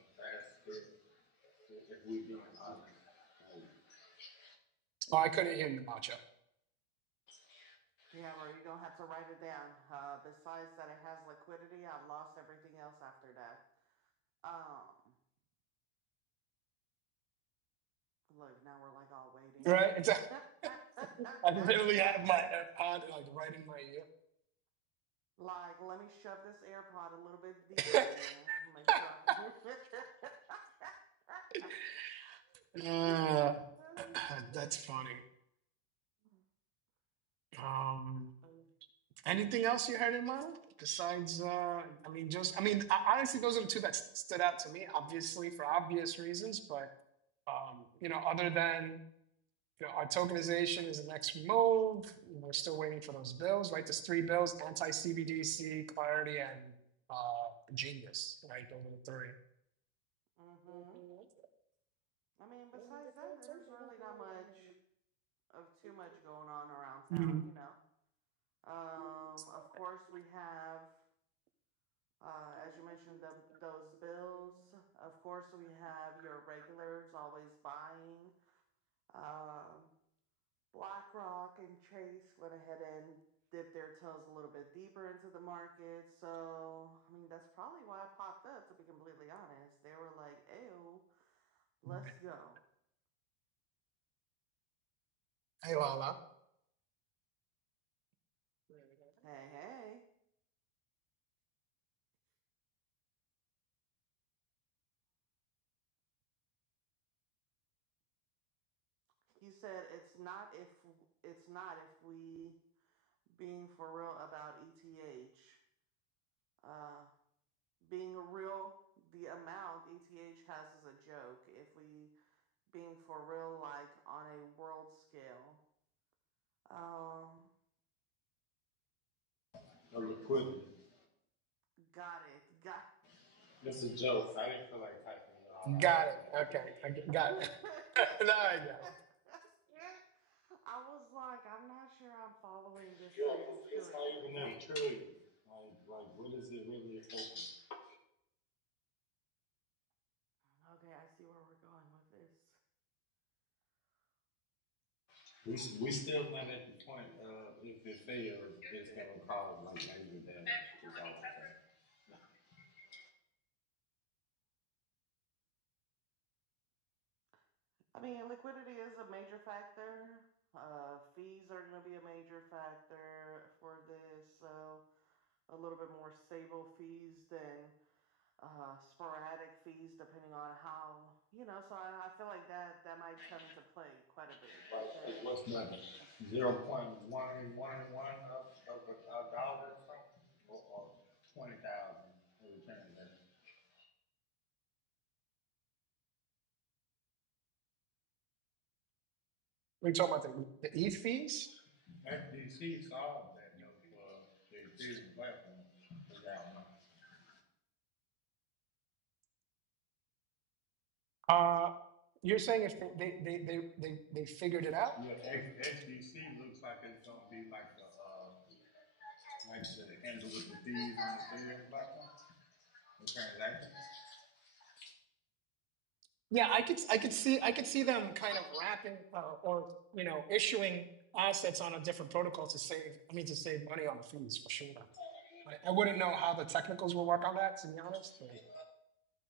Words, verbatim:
Oh, I couldn't hear you, Macho. Yeah, or you don't have to write it down. Uh, besides that it has liquidity, I've lost everything else after that. Um, look, now we're like all waiting. Right, exactly. I literally have my AirPod like right in my ear. Like, let me shove this AirPod a little bit deeper. uh, that's funny. Um, anything else you had in mind besides? Uh, I mean, just I mean, honestly, those are the two that st- stood out to me. Obviously, for obvious reasons, but um, you know, other than you know, our tokenization is the next move. We're still waiting for those bills, right? There's three bills: anti-C B D C, Clarity, and uh, Genius, right? Those are the three. Mm-hmm. I mean, besides that, there's really not much of too much going on around town, mm-hmm. you know. Um, of course, we have, uh, as you mentioned, the, those bills. Of course, we have your regulars always buying. Um, BlackRock and Chase went ahead and dipped their toes a little bit deeper into the market. So, I mean, that's probably why it popped up, to be completely honest. They were like, ew, let's go. Hey, Lala. Hey, hey. He said it's not if it's not if we being for real about E T H. Uh, being real, the amount E T H has is a joke. If we being for real, like on a world scale. Um, a liquidity. Got it. Got it. It's a joke. I didn't feel like typing it all. Got it. Okay. I got it. No, I got it. I was like, I'm not sure I'm following this. Yeah, it's, it's not even that true. Like, like, what is it really affecting? Okay, I see where we're going with this. We we still not at the point of if it fails, it's gonna cause like major damage. Is all I'm saying. I mean, liquidity is a major factor. Uh, fees are going to be a major factor for this. So, a little bit more stable fees than uh, sporadic fees, depending on how, you know. So, I, I feel like that that might come into play quite a bit. Like, what's that? zero point one one one of, of a, a dollar or something? Or, or twenty thousand in return there. We're talking about the, the E T H fees? F D C solved that, you know, for the Ethereum platform. Uh, you're saying if they they, they, they, they, they figured it out? Yeah, F D C looks like it's going to be like the, uh, like the handle with the fees on the Ethereum platform, the transactions. Yeah, I could, I could see, I could see them kind of wrapping uh, or you know issuing assets on a different protocol to save. I mean, to save money on the fees for sure. I, I wouldn't know how the technicals will work on that, to be honest. But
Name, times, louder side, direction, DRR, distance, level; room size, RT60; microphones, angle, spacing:
voice 1, 0.0-4.5 7.3-8.3 129.5-131.0 133.3-136.0 136.4-136.6 142.8-145.1 145.5-148.0 155.1-161.5 161.9-163.1 183.2-183.5 184.4-190.0 190.4-190.9 191.4-192.1 192.4-193.9 201.9-207.4 215.0-224.9 227.9-228.0 228.3-228.6 234.9-235.5 237.9-238.6, left 1 dB, 30° left, 2 dB, 1.9 m, -45 dB
voice 2, 5.1-6.2 19.6-20.3 21.4-24.0 27.8-28.6 28.9-29.0 31.7-32.4 32.7-33.5 34.0-35.2 37.5-38.3 39.2-46.9 47.5-49.0 49.8-56.7 57.1-59.3 60.7-61.2 62.8-64.2 67.1-67.4 91.9-92.0 95.6-96.2 98.7-98.8 135.6-137.3 138.0-138.8 199.8-200.5 200.7-201.5 211.3-211.7 212.2-214.9 226.3-229.6 229.9-230.8 231.1-234.8 235.5-238.4, right 11 dB, 60° right, 10 dB, 0.9 m, -35 dB
voice 3, 8.1-13.6 13.8-14.1 14.4-15.1 18.3-19.7 20.0-22.5 25.4-31.0 31.3-31.7 32.5-32.7 33.0-34.2 34.5-34.7 36.3-36.4 38.4-38.7 60.4-61.0 62.4-64.8 65.5-67.7 68.7-71.0 72.2-78.6 79.1-79.9 80.7-83.2 83.5-92.6 99.2-100.0 109.4-112.5 112.9-113.1 113.4-115.6 116.6-117.1 117.8-122.4 122.7-125.6 126.7-127.5 131.8-132.9 137.3-138.9 139.2-139.4 139.7-144.4 150.5-152.6 167.3-167.4 167.9-170.3 170.5-175.2 175.5-184.6 184.9-185.2 186.1-186.2, right 9 dB, 30° right, 5 dB, 0.5 m, -51 dB
13.5 x 5.6 x 3.8 m, 0.73 s
supercardioid pair, 175°, 33 cm